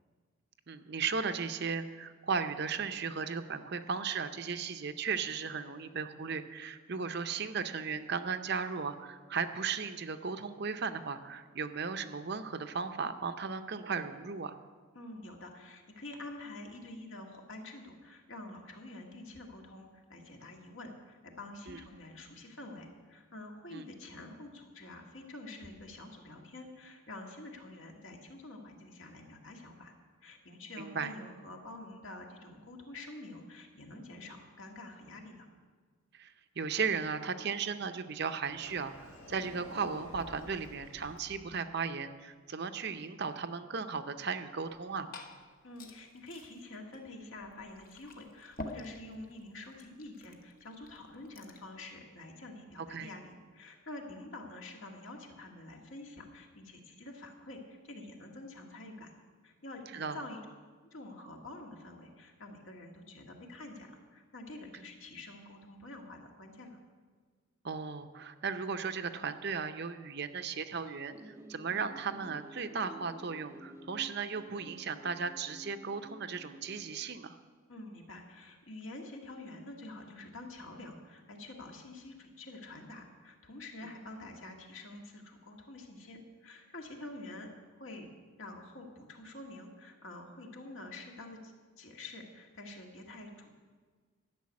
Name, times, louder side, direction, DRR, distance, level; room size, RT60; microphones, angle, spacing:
voice 1, 0.7-14.5 21.7-21.8 23.7-23.8 30.8-31.1 36.1-45.1 52.8-53.1 59.9-60.2 67.6-77.4, right 5 dB, 50° right, 9 dB, 0.6 m, -36 dB
voice 2, 14.9-29.9 30.2-35.5 45.6-59.1 59.4-60.4 60.8-66.8 77.7-87.5 87.7-88.1 88.4-93.5, left 2 dB, 65° left, 1 dB, 1.9 m, -47 dB
Sliding door, 38.5-41.5, left 1 dB, 85° left, 2.0 m, -50 dB
Glass / Fill (with liquid), 44.6-51.7, left 2 dB, 40° left, 1.0 m, -50 dB
sound 1, 71.1-77.1, right 1 dB, 10° right, 0.5 m, -52 dB
12.5 x 6.8 x 9.5 m, 1.5 s
head